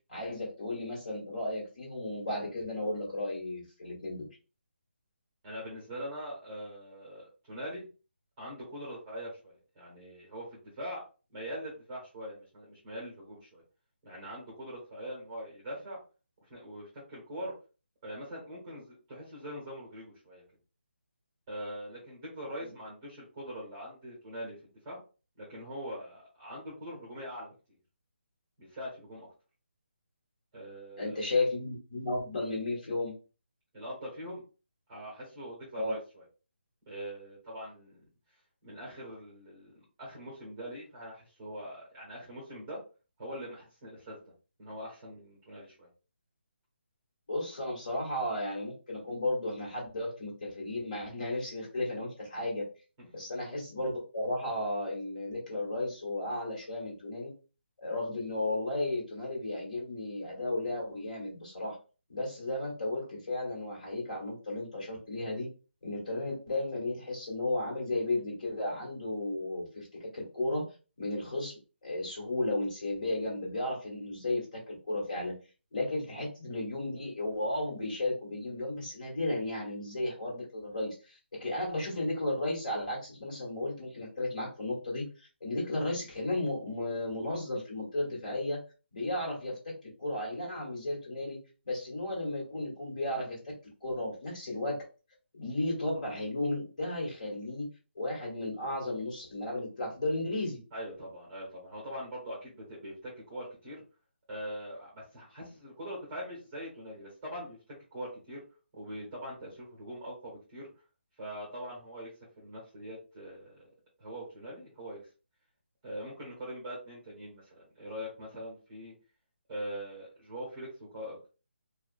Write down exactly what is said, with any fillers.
عايزك تقول لي مثلا رأيك فيهم وبعد كده انا اقول لك رأيي في الاثنين دول. انا بالنسبه لي انا آه... تونالي عنده قدره دفاعيه شويه، يعني هو في الدفاع ميال للدفاع شويه، مش مش ميال للهجوم شويه. يعني عنده قدره دفاعيه ان هو يدافع وفي- ويفتك الكور. آه، مثلا ممكن ز- تحسه زي نظام رودريجو شويه كده. آه، لكن ديكلان رايس ما عندوش القدره اللي عند تونالي في الدفاع، لكن هو عنده القدره الهجوميه اعلى بكتير، بيساعد في الهجوم اكتر. انت آه، شايف مين مين افضل من مين فيهم؟ الافضل فيهم احسه ديكلان اه. رايس شويه. آه، طبعا من اخر ال- ال- اخر موسم ده ليه، فانا احس هو يعني اخر موسم ده هو اللي محسسني الاحساس ده ان هو احسن من تونالي شويه. بص انا بصراحه يعني ممكن اكون برضو احنا لحد دلوقتي متفقين، مع ان انا نفسي نختلف انا وانت في حاجه. بس انا احس برضو بصراحه ان ديكلان رايس هو اعلى شويه من تونالي، رغم انه والله تونالي بيعجبني اداؤه ولعبه جامد بصراحه. بس زي ما انت قلت فعلا، واحييك على النقطه اللي انت اشرت ليها دي، ان تونالي دايما يتحس ان هو عامل زي بيدري كده، عنده في افتكاك الكوره من الخصم آه، سهوله وانسيابيه جامده، بيعرف انه ازاي يفتك الكوره فعلا. لكن في حته الهجوم دي هو اه بيشارك وبيجيب جون بس نادرا، يعني مش زي حوار ديكلان رايس. لكن انا بشوف ان ديكلان رايس على عكس انت مثلا ما قلت، ممكن اختلف معاك في النقطه دي، ان ديكلان رايس كمان م- م- منظم في المنطقه الدفاعيه، بيعرف يفتك الكره، اي نعم مش زي تونيلي، بس ان هو لما يكون يكون بيعرف يفتك الكره وفي نفس الوقت ليه طابع هجومي، ده هيخليه واحد من اعظم نص الملعب اللي بتلعب في الدوري الانجليزي. ايوه طبعا، ايوه طبعا، هو طبعا برضو اكيد بت- بيفتك كور كتير. آه، بس حاسس القدره الدفاعيه مش زي تونالي، بس طبعا بيفتك كور كتير، وطبعا تاثيره في الهجوم اقوى بكتير. فطبعا هو يكسب في المنافسه ديت. آه، هو وتونالي هو يكسب. آه، ممكن نقارن بقى اتنين تانيين، مثلا ايه رايك مثلا في آه، جواو فيليكس وكاي هافرتز؟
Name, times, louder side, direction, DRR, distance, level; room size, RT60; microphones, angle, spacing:
voice 1, 0.1-4.3 22.6-22.7 31.0-33.1 35.7-35.9 47.3-52.7 53.1-57.3 57.8-61.8 62.1-65.5 65.8-70.7 71.0-71.5 71.8-75.3 75.7-85.0 85.4-88.6 88.9-91.4 91.6-93.4 93.8-94.8 95.3-97.7 97.9-100.6, left 2 dB, 45° left, -3 dB, 1.4 m, -34 dB
voice 2, 5.4-7.8 8.4-11.0 11.3-13.6 14.0-16.0 16.5-17.5 18.0-20.4 21.5-25.0 25.4-27.5 28.6-29.3 30.5-31.2 33.7-34.4 34.9-36.2 36.9-38.0 38.6-39.7 40.0-42.8 43.2-44.2 44.6-45.9 53.0-53.1 100.7-103.8 104.3-107.6 107.9-108.4 108.7-110.7 111.2-112.1 112.4-113.7 114.0-115.0 115.8-118.9 119.5-121.3, equal, 10° right, -6 dB, 0.9 m, -42 dB
2.4 x 2.3 x 2.5 m, 0.33 s
hypercardioid pair, 175°, 7 cm